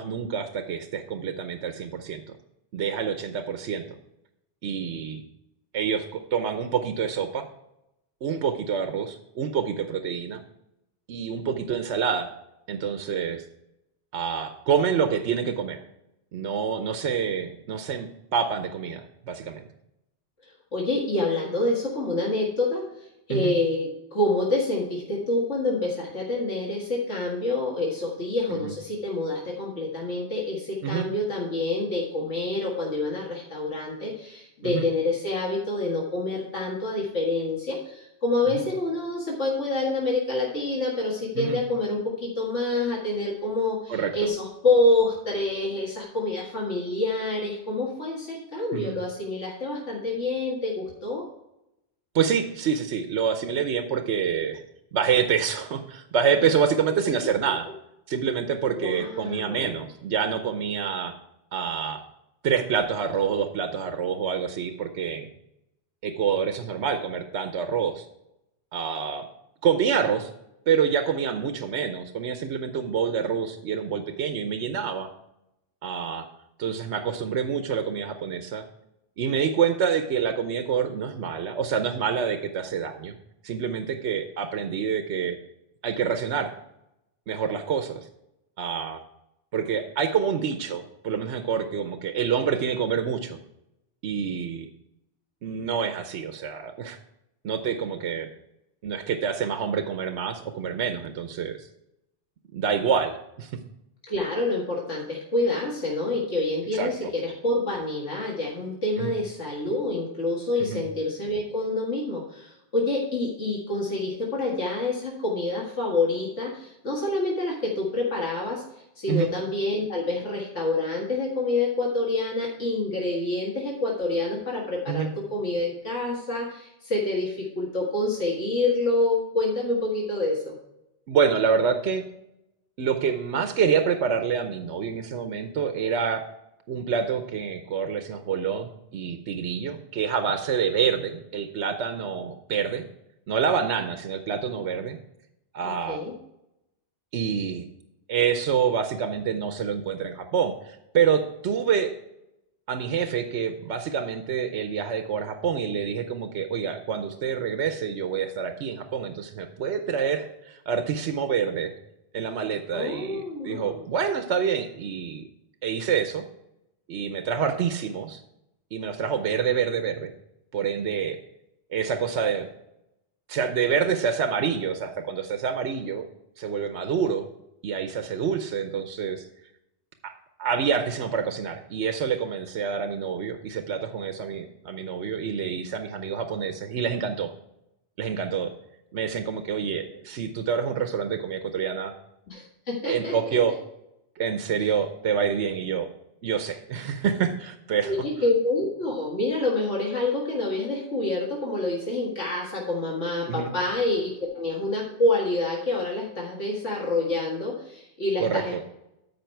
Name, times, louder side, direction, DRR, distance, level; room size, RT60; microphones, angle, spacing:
voice 1, 0.0-2.2 2.7-3.8 4.6-5.2 5.7-7.5 8.2-10.4 11.1-12.3 12.7-13.4 14.1-15.8 16.3-19.6 23.3-23.5 28.5-28.7 30.8-31.1 34.6-34.9 38.5-38.6 41.3-41.6 43.9-44.3 48.7-49.0 52.1-54.6 54.9-57.7 58.1-61.1 61.5-62.0 62.4-65.3 66.0-68.1 68.7-69.3 69.6-70.3 70.7-75.1 75.8-76.3 76.6-78.6 79.2-83.1 83.4-85.4 85.8-86.5 87.3-88.0 88.6-89.0 89.5-93.4 94.0-94.7 95.4-97.0 97.4-98.3 98.8-101.6 102.5-103.5 106.7-106.9 109.0-109.1 110.6-110.8 119.1-119.3 124.9-125.1 131.1-132.0 132.8-136.2 136.7-142.8 143.3-145.0 145.5-146.0 147.1-147.6 148.1-151.9 152.7-161.7 162.1-165.2 165.6-166.2 166.9-168.2 168.7-170.1 170.5-171.2 171.7-172.5 173.3-176.0 176.4-177.3 177.6-179.2 180.0-180.1 180.4-187.3 188.0-188.5 188.9-191.9 192.8-193.6 194.2-195.9 196.2-197.9 203.3-203.5 208.2-208.6, right 7 dB, 70° right, 8 dB, 1.0 m, -27 dB
voice 2, 20.4-51.2 58.8-59.8 104.1-118.6 119.0-130.6 145.9-146.1 162.7-163.8 192.3-193.4 197.8-208.6, left 2 dB, 80° left, -3 dB, 2.1 m, -27 dB
13.5 x 5.0 x 4.5 m, 0.85 s
omnidirectional pair, 1.2 m